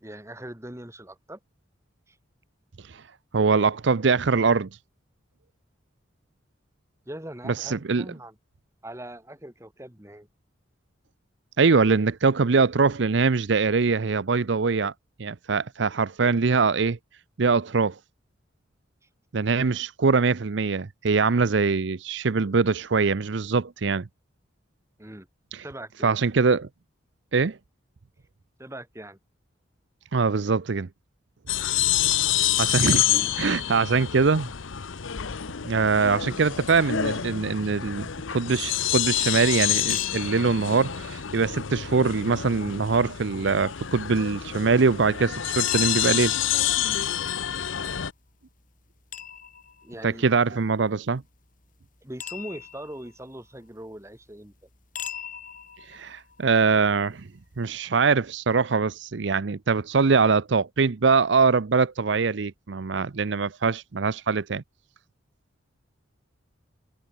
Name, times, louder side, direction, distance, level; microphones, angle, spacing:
voice 1, 0.0-1.4 2.1-2.2 7.1-8.4 8.8-10.3 25.0-25.3 25.6-26.2 28.6-29.2 49.8-50.6 52.0-54.5, right 1 dB, 15° right, 1.8 m, -41 dB
voice 2, 3.3-4.7 7.5-8.1 11.6-14.9 15.2-17.0 17.4-18.0 19.3-24.1 25.5-25.6 26.0-26.7 27.3-27.6 30.1-30.9 32.6-33.1 33.4-34.5 35.6-46.3 50.0-51.2 55.9-57.2 57.6-64.6, right 4 dB, 65° right, 0.6 m, -23 dB
sound 1, 31.5-48.1, left 11 dB, 75° left, 0.8 m, -27 dB
sound 2, 39.8-57.7, left 8 dB, 40° left, 4.1 m, -44 dB
head